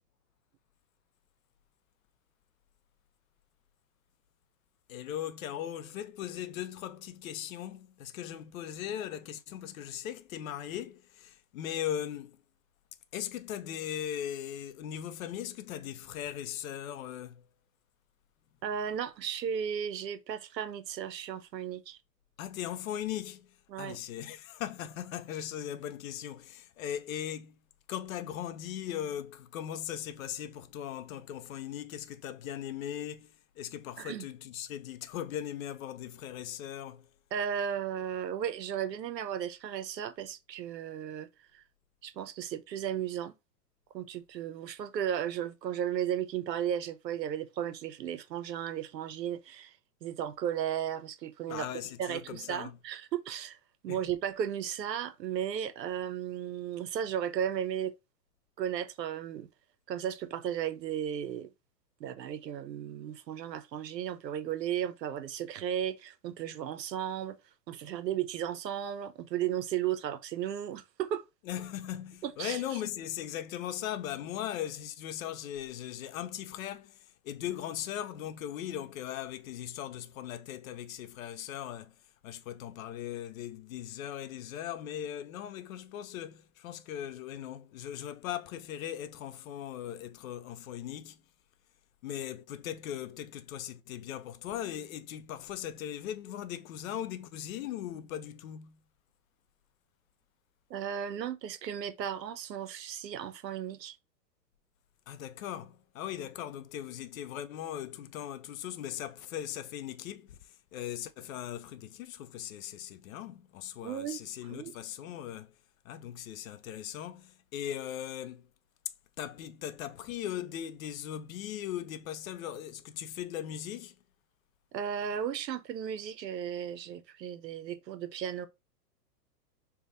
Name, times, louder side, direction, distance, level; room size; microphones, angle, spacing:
voice 1, 4.9-12.4 13.1-17.4 22.4-27.6 27.9-37.1 51.5-52.8 53.9-54.0 71.4-81.9 82.2-91.2 92.0-98.8 105.1-110.4 110.7-115.5 115.8-118.5 119.2-124.0, left 11 dB, 55° left, 0.6 m, -39 dB
voice 2, 18.6-22.0 23.7-24.0 34.0-34.2 37.3-41.3 41.5-41.6 42.0-43.3 43.9-49.7 50.0-51.7 52.0-53.6 53.8-57.9 58.6-59.5 59.9-61.5 62.0-67.4 67.7-71.2 72.2-72.6 100.7-104.0 113.8-114.2 114.5-114.7 124.7-128.5, right 9 dB, 85° right, 0.7 m, -35 dB
3.5 x 2.2 x 3.9 m
hypercardioid pair, 130°, 49 cm